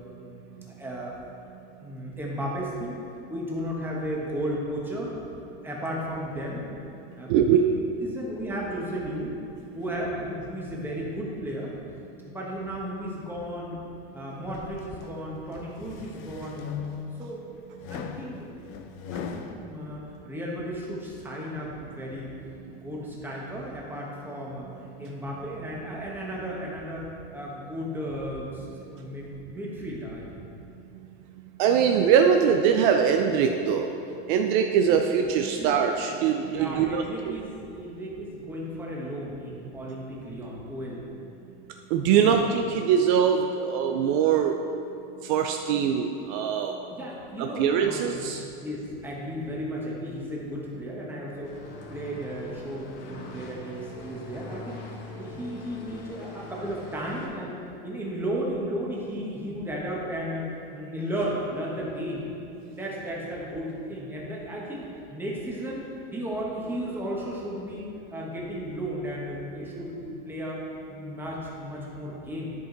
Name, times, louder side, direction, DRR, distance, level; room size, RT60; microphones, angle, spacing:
voice 1, 0.2-1.1 1.8-3.0 3.3-5.1 5.6-6.7 7.2-7.3 8.0-9.3 9.8-11.7 12.3-13.8 14.1-16.6 17.2-17.4 17.9-18.8 19.1-22.3 22.7-24.7 25.0-30.2 35.4-35.7 36.3-41.0 42.1-42.4 46.9-48.2 48.6-54.9 55.2-62.2 62.8-65.9 66.1-70.6 70.9-72.5, equal, 5° right, -4 dB, 1.2 m, -34 dB
voice 2, 7.3-7.6 31.6-33.9 34.3-37.3 41.9-44.6 45.2-46.8 47.4-48.4, right 7 dB, 55° right, 4 dB, 0.5 m, -22 dB
sound 1, 14.5-15.1 15.6-17.2 17.8-19.5, left 8 dB, 45° left, 0.5 m, -38 dB
sound 2, 51.4-57.3, left 3 dB, 80° left, 1.5 m, -43 dB
10.5 x 5.2 x 3.9 m, 2.7 s
supercardioid pair, 145°, 29 cm